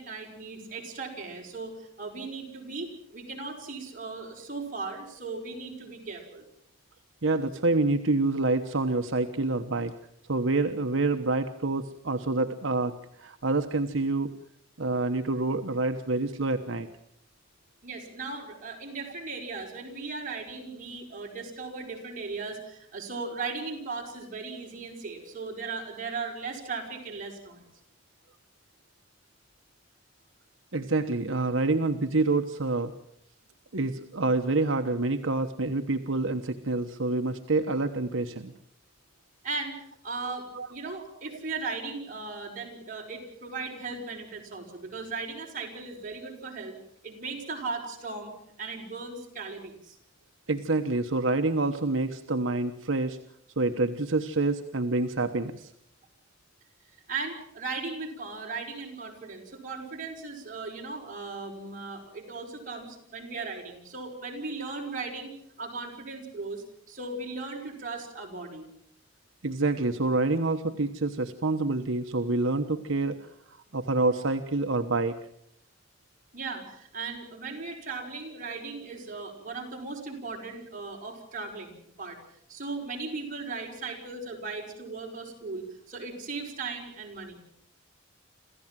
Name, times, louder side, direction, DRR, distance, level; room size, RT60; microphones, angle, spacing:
voice 1, 0.0-6.4 17.8-27.7 39.4-39.8 40.0-46.7 47.0-48.3 48.6-50.0 57.1-68.7 76.3-82.2 82.5-87.4, right 4 dB, 45° right, 0 dB, 5.4 m, -37 dB
voice 2, 7.2-9.9 10.3-14.3 14.8-16.9 30.7-32.9 33.7-38.5 40.5-40.7 50.5-53.2 53.6-55.7 69.4-75.1, right 3 dB, 80° right, 6 dB, 1.1 m, -27 dB
27.0 x 15.0 x 7.5 m, 0.71 s
head